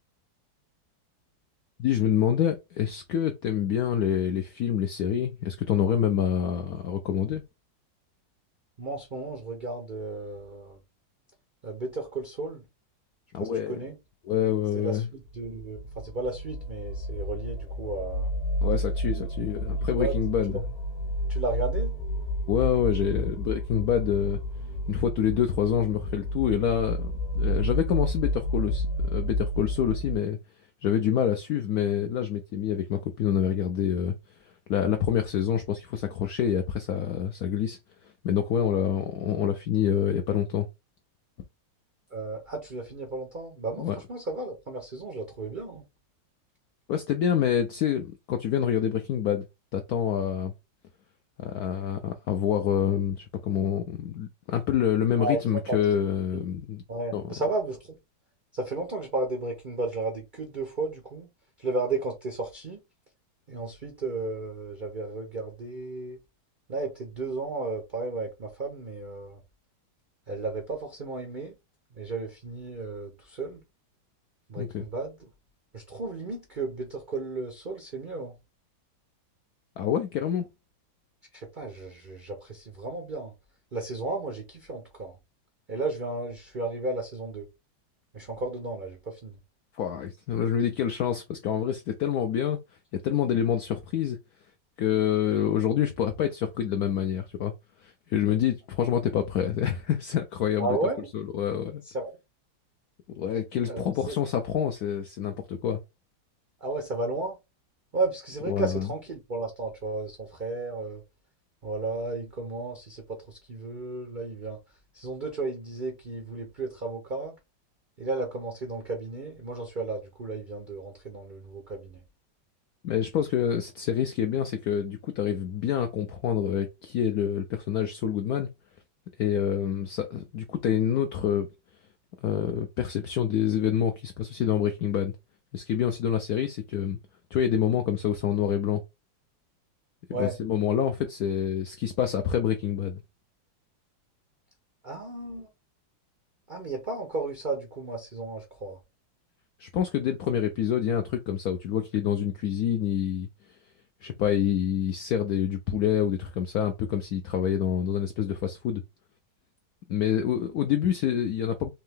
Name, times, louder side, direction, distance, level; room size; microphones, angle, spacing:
voice 1, 1.8-7.4 13.3-13.8 14.2-15.1 18.6-20.6 22.5-24.4 24.9-28.9 29.1-30.4 30.8-34.1 34.7-37.8 38.2-40.7 43.8-44.0 46.9-49.5 49.7-50.5 51.4-56.8 57.1-57.2 74.6-74.9 79.8-80.5 89.7-92.6 92.9-94.2 94.8-97.5 97.8-100.8 101.1-101.8 103.1-105.8 108.5-108.9 122.8-128.5 129.2-131.5 132.2-135.1 135.5-137.0 137.3-138.8 140.1-143.0 149.6-153.3 154.0-158.8 159.9-161.7, left 9 dB, 80° left, 0.8 m, -27 dB
voice 2, 8.8-10.8 11.6-12.7 13.4-14.0 14.7-18.3 20.0-20.1 20.5-20.6 21.3-22.0 42.1-45.8 55.1-55.4 55.7-55.8 56.3-56.4 56.9-57.9 58.5-61.3 61.6-62.8 63.5-66.2 66.7-69.4 70.3-71.5 72.0-73.6 74.5-75.3 75.7-78.3 81.3-83.3 83.7-85.1 85.7-87.5 88.1-89.4 100.6-101.1 101.9-102.2 103.7-104.1 106.6-107.4 107.9-111.0 111.6-114.6 114.9-117.4 118.0-122.0 140.1-140.4 144.8-145.5 146.5-148.8, right 3 dB, 65° right, 0.4 m, -33 dB
sound 1, 15.4-30.2, equal, 50° left, 1.3 m, -31 dB
3.7 x 2.9 x 3.4 m
omnidirectional pair, 2.1 m